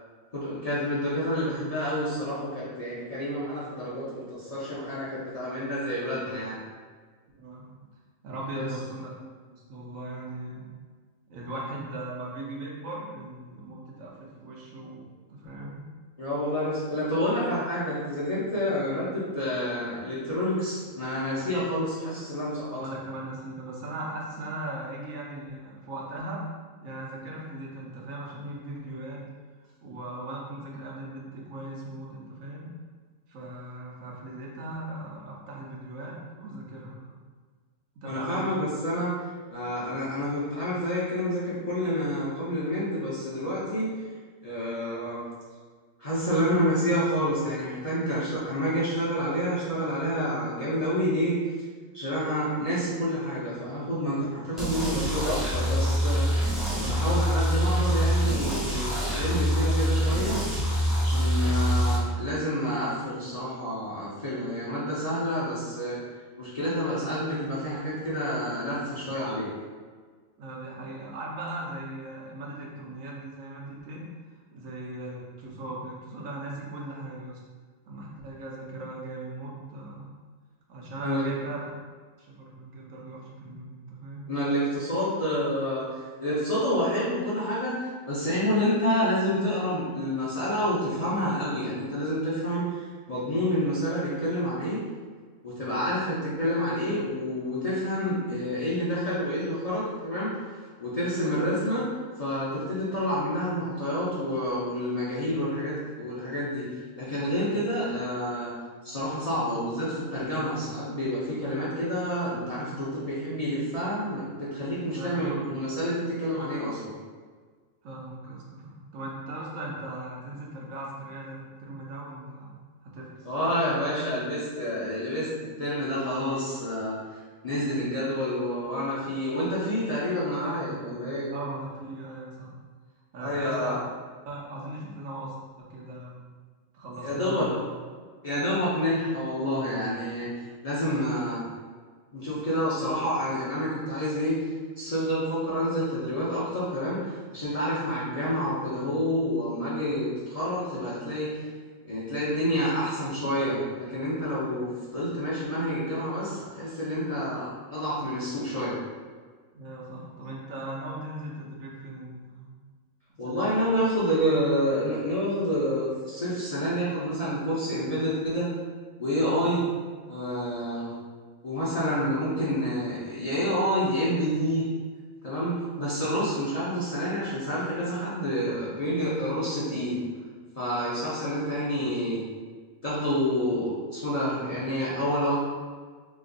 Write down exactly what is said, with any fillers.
كنت كانت من الدكاترة اللي باحبها أوي الصراحة، وكانت يعني كريمة معانا في الدرجات وما بتقصّرش معانا، كانت بتعاملنا زي ولادها يعني. آه. يا رب بس يتقبلها. بس والله يعني الواحد لما بيجي بيكبر الأمور بتتقفل في وشه، أنت فاهم. اه والله نفس الكلام. طب أقول لك على حاجة، أنت ذاكرت مادة إلكترونيكس؟ أنا ناسيها خالص وحاسس إنها وأنا مسقطة. كمان نسيتها، بس أنا حاسس إن أنا هيجي يعني في وقتها يعني أذاكرها في ليلتها، أنت فاهم، عشان في فيديوهات و... وأنا أكون مذاكر قبل البت كويس موت، أنت فاهم. ف... ففي ليلتها أفتح الفيديوهات وأذاكرها. أنت أنا هتعمل فاهمك، إيه؟ بس أنا آه، أنا أنا كنت عامل زيك كده، مذاكر كل ما قبل المد، بس دلوقتي آه، حاسس ان انا ناسيها خالص يعني. محتاج أشت... اما اجي اشتغل عليها اشتغل عليها جامد قوي. ليه؟ عشان انا ناسي كل حاجه، فهاخد مج... هتاخد مني مجهود اكتر. بس آه، بحاول على قد ما اقدر يعني الم فيها كده شويه، عشان آه، لازم اقفل الصراحه. اقفلها، هي ماده سهله بس آه، مشكلتها بقى ساعات بتبقى فيها حاجات كده لفه شويه عليك. أيوة دي حقيقة. عارف بقى زي مادة الإلكترونيات دي زي مادة إيه؟ زي الاقتصاد. الاقتصاد أنا ناسي كل حاجة يا اسطى، أنا محتاج أذاكرها جامد موت، آه، عشان أنا انا جايب فيها درجة وحشة برضه، جايب درجة وحشة كمان، أنت فاهم. انا الاقتصاد آه، الاقتصاد هو حلو وكل حاجة، بس عيبه ان انت لازم تقرا المسألة وتفهمها قوي. يعني انت لازم تفهم مضمون المسألة بيتكلم عن ايه، وتبقى عارف هي بتتكلم عن ايه، وتفهم آه، ايه اللي دخل وايه اللي خرج، تمام، وترسم الرسمة، فتبتدي تطلع منها المعطيات و- والمجاهيل والحاجات والحاجات دي. لكن غير كده آه، بصراحة صعبة، وبالذات في الترجمة ساعات بيبقى في كلمات كده، انت عارف الدكتور بيحب يلفها، م- بتخليك مش فاهم أيوة المسألة دي بتتكلم عن ايه اصلا. فاهمك يا اسطى، فاهم. طب أنت يا اسطى أنت هتنزل تربية عسكرية الترم ده ولا هتفكس؟ اه يا باشا، لبست لبست الترم ده خلاص. آه، نزل الجدول و... وانا فيه، وانت فيه تقريبا معايا ولا ايه؟ اه أنا في، أيوة صح. بس يا اسطى ايوه. عايزين نشوف لنا واسطة كده تخلص يا لنا دوبك الموضوع. يا دوبك نلحق والله يعني. لازم آه، نشوف كده الصراحة. يعني أنا كنت عايز إيه الصيف ده، بفكر أنزل تدريبات أكتر، تمام، عشان أنت عارف مع الجامعة وكده هو، وأما أجي تتخرج تبقى تلاقي يعني تلاقي الدنيا أحسن شوية. لكن أنت لو فضلت ماشي بمنهج الجامعة بس، هتحس إن أنت أضعف من السوق شوية. ايوه صح. طب انت ناوي تنزل تدريب فين السنة والله دي؟ ناوي آخد آه، ناوي آخد آه، في الصيف السنة دي، آخد مثلا كورس إمبيدد كده واي اي، آه ومثلا ممكن آه، يا اي اي يا ام بي دي، تمام. بس الرص مش هاخده السنه دي، عشان سالت كذا حد آه، بيقول لي الرص تقيل، فيستحسن ان انت يعني تاخده، اسمه ده يعني. هو لو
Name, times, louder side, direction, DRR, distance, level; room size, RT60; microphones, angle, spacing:
voice 1, 0.3-6.6 8.4-8.7 16.2-22.8 38.0-39.2 39.5-44.0 44.4-45.2 46.0-51.3 51.9-60.4 61.0-66.0 66.4-69.5 81.0-81.3 84.3-85.9 86.2-87.8 88.1-94.8 95.4-100.3 100.8-101.9 102.2-106.7 107.0-108.5 108.8-116.9 123.2-127.0 127.4-131.3 133.2-133.8 137.0-137.5 138.2-140.3 140.6-141.4 142.1-144.5 144.8-151.4 151.8-158.8 163.2-168.5 169.0-169.7 170.1-171.0 171.4-174.6 175.2-180.0 180.5-182.2 182.8-185.4, equal, 40° left, -9 dB, 0.6 m, -28 dB
voice 2, 7.4-7.7 8.2-9.1 9.5-10.7 11.3-15.0 15.3-15.9 22.7-26.4 26.8-29.2 29.8-32.8 33.3-37.1 38.0-38.6 56.5-57.1 70.4-77.4 77.9-80.1 80.7-81.6 82.2-84.3 114.9-115.4 117.8-123.3 130.3-132.6 133.1-133.8 134.3-136.3 136.7-137.7 159.5-162.6 163.3-163.5, right 2 dB, 80° right, -3 dB, 1.2 m, -39 dB
sound 1, 54.6-62.0, equal, ahead, 0.6 m, -25 dB
3.1 x 2.5 x 3.8 m, 1.5 s
omnidirectional pair, 1.4 m